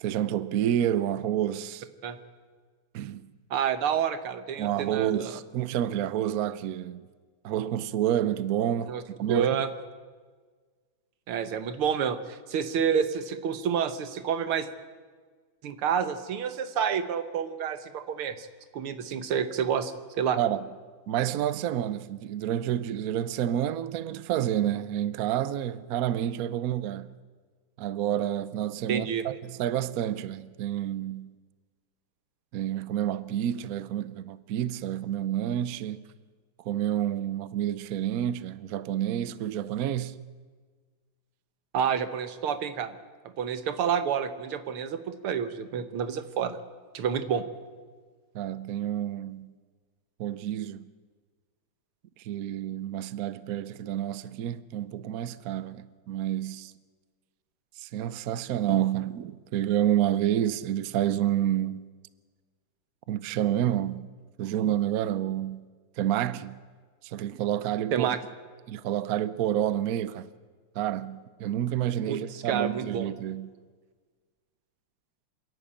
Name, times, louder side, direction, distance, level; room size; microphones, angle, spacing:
voice 1, 0.0-1.9 2.9-3.3 4.6-7.1 7.4-9.5 20.4-20.7 21.1-27.1 27.8-31.3 32.5-36.0 36.6-40.2 48.3-49.5 50.2-50.9 52.2-56.7 57.8-61.9 63.1-64.1 64.4-65.6 66.0-66.6 67.0-68.1 68.7-70.3 70.7-73.5, right 11 dB, 70° right, 0.8 m, -29 dB
voice 2, 3.5-5.4 8.9-9.0 9.3-9.7 11.3-14.7 15.6-18.5 18.7-20.4 28.9-29.2 41.7-42.9 43.4-46.6 46.9-47.4 67.9-68.2 72.1-72.2 72.5-73.1, right 7 dB, 85° right, 2.0 m, -29 dB
27.5 x 11.0 x 8.8 m
omnidirectional pair, 2.3 m